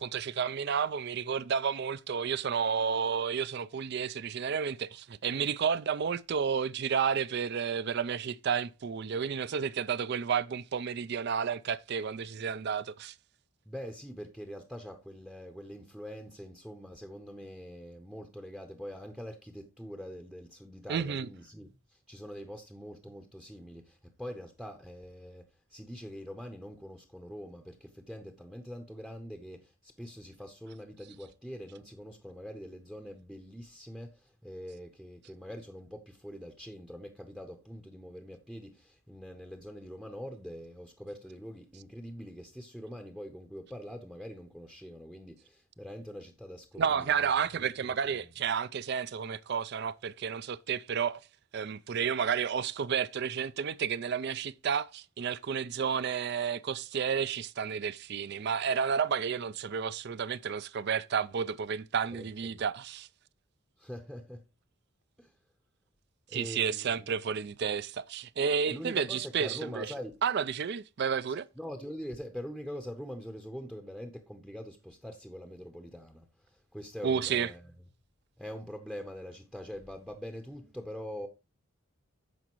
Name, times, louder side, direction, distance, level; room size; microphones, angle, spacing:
voice 1, 0.0-13.1 20.9-21.3 46.8-51.2 51.5-63.1 66.3-69.9 70.2-71.5 77.0-77.5, right 7 dB, 50° right, 0.4 m, -31 dB
voice 2, 13.7-47.1 47.6-48.3 62.1-62.6 63.8-64.4 65.2-65.3 66.3-67.1 68.7-70.2 71.6-77.7 78.4-81.3, equal, 5° right, 0.7 m, -44 dB
13.5 x 5.0 x 3.0 m
head